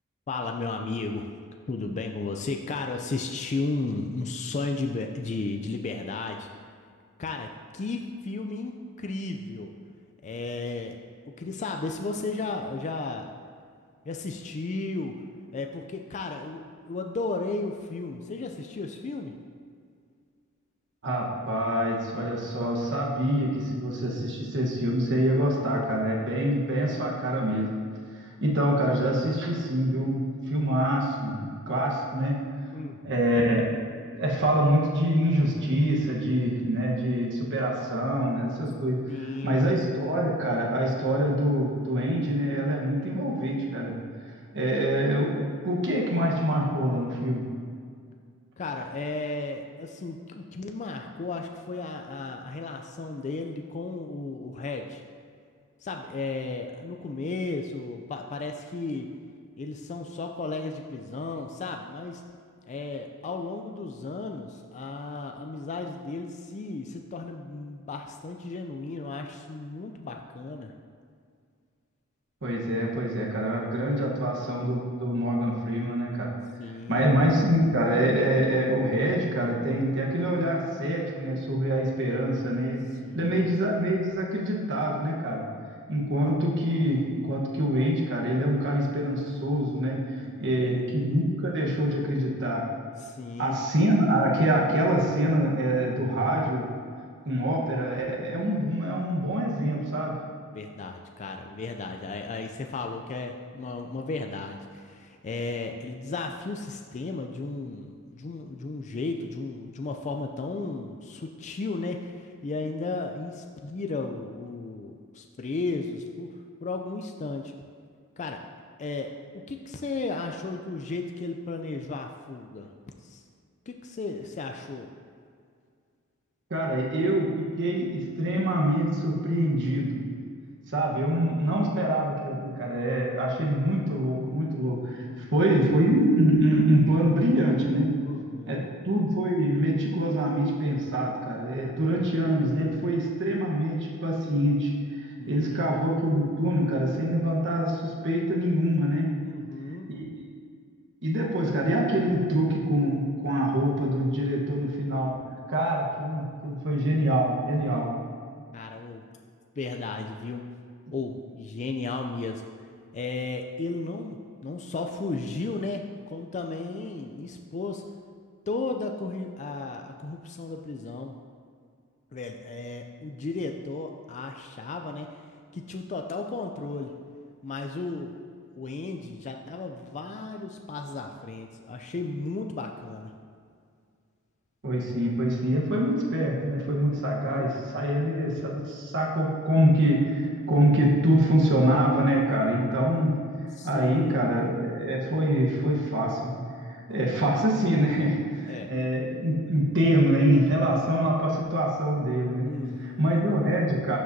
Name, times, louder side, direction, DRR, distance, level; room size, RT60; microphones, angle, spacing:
voice 1, 0.3-1.3 1.7-6.5 7.2-9.7 10.2-11.0 11.3-13.3 14.1-15.2 15.5-19.4 32.7-33.2 39.1-39.7 48.6-55.0 55.8-59.1 59.6-62.2 62.7-70.7 76.6-77.1 83.0-83.5 90.2-90.8 93.0-93.6 100.5-117.5 118.2-118.4 118.8-122.7 123.0-123.2 123.7-124.9 131.3-131.8 135.1-135.5 138.1-138.7 145.2-145.7 149.2-149.9 158.5-159.0 159.6-160.5 160.9-162.4 162.9-167.8 168.5-171.2 172.1-177.0 177.4-178.2 178.6-183.1 186.9-187.5 193.5-194.3 198.5-198.7 202.4-203.2, left 3 dB, 35° left, 4 dB, 0.3 m, -34 dB
voice 2, 21.0-27.7 28.4-30.1 30.5-32.4 33.0-33.9 34.1-44.0 44.5-47.5 72.4-76.3 76.9-82.8 83.1-85.4 85.9-90.0 90.4-92.6 93.4-96.7 97.2-100.2 126.5-130.0 130.7-137.9 138.5-138.6 138.8-149.1 149.9-150.1 151.0-155.2 155.5-157.9 184.6-193.1 193.6-196.4 196.7-202.5 202.8-204.0, equal, 55° right, -2 dB, 1.2 m, -25 dB
11.5 x 5.2 x 2.7 m, 2.1 s
head